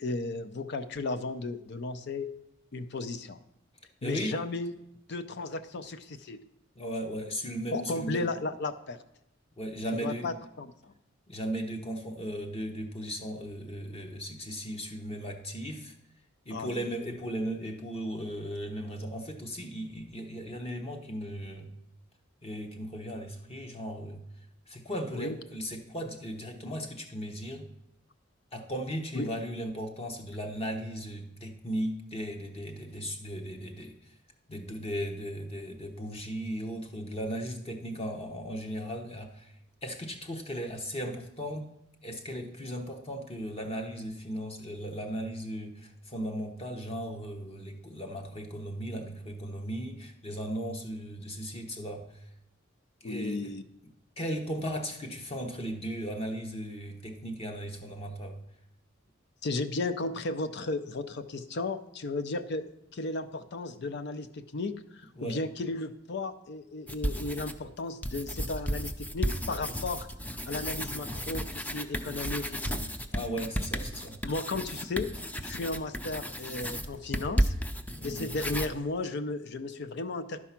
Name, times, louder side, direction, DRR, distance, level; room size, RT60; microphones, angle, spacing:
voice 1, 0.0-2.4 2.7-3.4 4.0-4.7 5.1-6.4 7.7-9.0 10.0-10.9 16.5-16.8 25.1-25.4 29.1-29.3 53.0-53.6 59.4-62.7 62.9-70.1 70.5-72.8 74.2-77.5 78.0-80.4, left 3 dB, 60° left, 11 dB, 0.6 m, -34 dB
voice 2, 4.0-4.4 6.7-8.3 9.6-10.3 11.3-15.9 16.5-21.7 22.4-24.2 24.7-27.7 28.5-33.9 34.5-39.5 39.8-41.7 42.0-52.1 53.0-53.5 54.2-58.4 65.2-65.4 69.4-69.8 72.8-72.9 73.1-74.2 77.9-78.3, equal, 30° left, 4 dB, 0.9 m, -36 dB
sound 1, 66.9-67.7 68.0-78.7, equal, 10° left, 0.4 m, -33 dB
11.0 x 4.7 x 5.8 m, 0.81 s
head